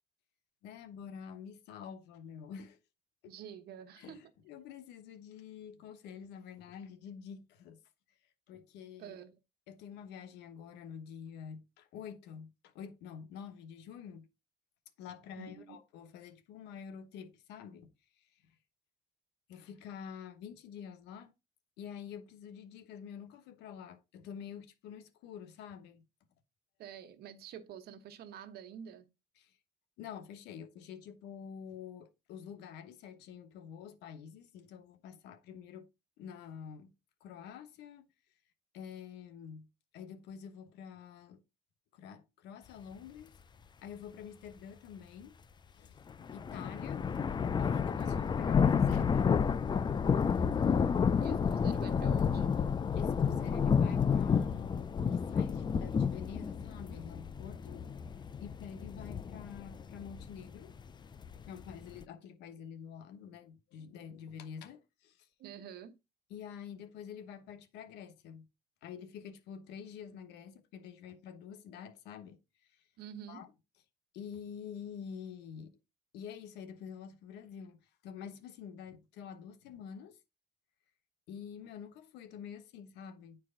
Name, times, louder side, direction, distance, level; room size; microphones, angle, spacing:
voice 1, 0.6-2.8 3.2-3.3 4.0-7.8 8.5-9.2 9.7-14.3 15.0-17.9 18.2-18.5 19.5-21.3 21.8-26.0 29.4-29.6 30.0-35.9 36.2-36.9 37.2-38.0 38.7-39.7 39.9-41.4 41.9-43.4 43.8-45.4 45.7-47.1 47.6-49.4 53.0-57.8 58.4-60.7 61.4-65.3 66.3-68.5 68.8-72.4 72.7-72.8 73.3-73.5 74.1-75.8 76.1-80.2 81.3-83.4, left 7 dB, 90° left, 1.1 m, -48 dB
voice 2, 3.3-4.3 9.0-9.4 15.4-15.8 26.8-29.1 48.0-48.3 51.2-52.5 65.4-66.0 73.0-73.4, right 9 dB, 70° right, 1.2 m, -48 dB
sound 1, 46.1-62.0, left 6 dB, 25° left, 0.4 m, -30 dB
9.7 x 4.6 x 3.7 m
cardioid pair, 110°, 17 cm